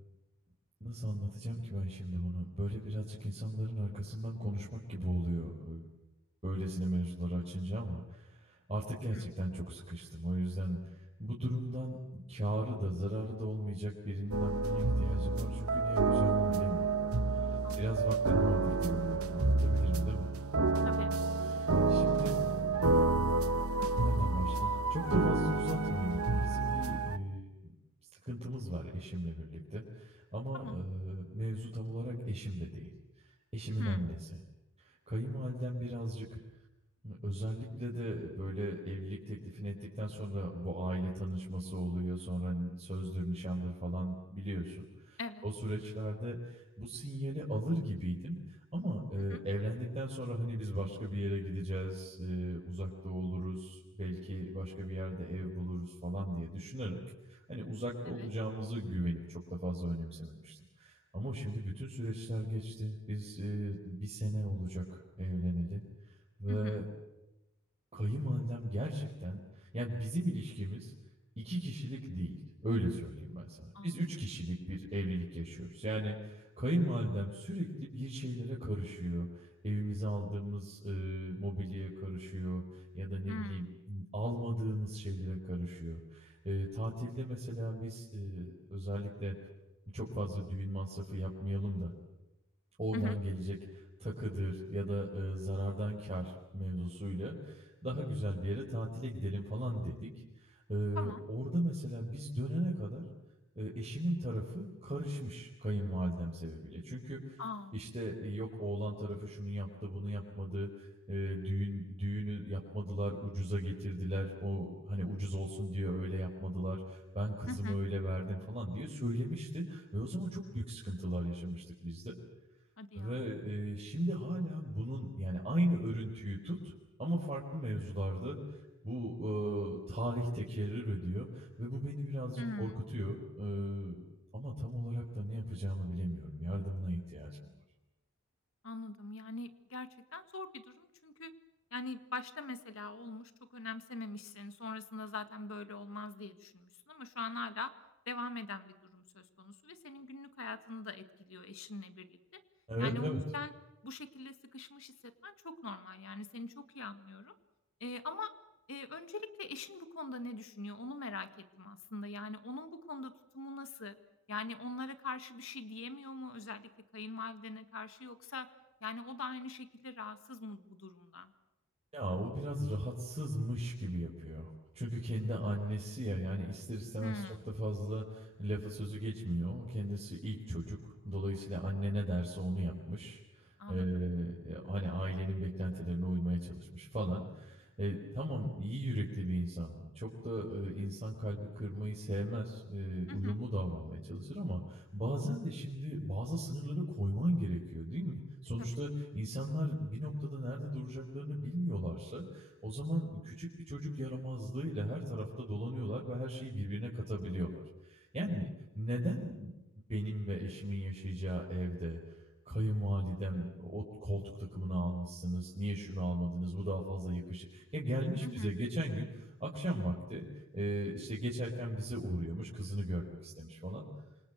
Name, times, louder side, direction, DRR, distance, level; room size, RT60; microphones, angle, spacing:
voice 1, 0.8-5.9 6.4-10.8 11.2-17.0 17.3-20.2 21.5-22.4 23.1-23.4 24.0-27.7 28.2-32.9 33.5-34.2 34.8-36.4 37.0-57.0 57.3-65.8 66.4-66.8 67.9-70.9 71.4-89.3 89.9-91.9 92.8-100.1 100.4-103.0 103.5-107.4 107.7-122.2 122.9-126.6 127.0-128.4 128.8-134.0 134.3-137.4 152.7-153.2 171.9-177.3 177.6-208.5 208.7-209.5 209.9-212.0 212.4-220.2 220.5-223.9, equal, 25° right, -5 dB, 4.6 m, -37 dB
sound 1, 14.3-27.2, right 3 dB, 80° right, 1.3 m, -30 dB
voice 2, 20.8-21.1 30.5-30.8 33.8-34.0 45.2-45.4 49.3-49.4 58.0-58.3 66.5-66.8 73.7-74.1 83.3-83.6 92.9-93.1 100.9-101.2 107.4-107.8 117.5-117.8 122.8-123.3 132.4-132.8 138.6-141.3 141.7-147.7 148.1-152.4 152.8-153.5 153.8-157.3 157.8-158.3 158.7-164.0 164.3-168.5 168.8-171.3 177.0-177.4 183.6-183.9 193.1-193.3 198.6-198.7 218.2-218.6, left 3 dB, 65° left, 11 dB, 1.7 m, -43 dB
28.0 x 25.5 x 8.0 m, 0.92 s
head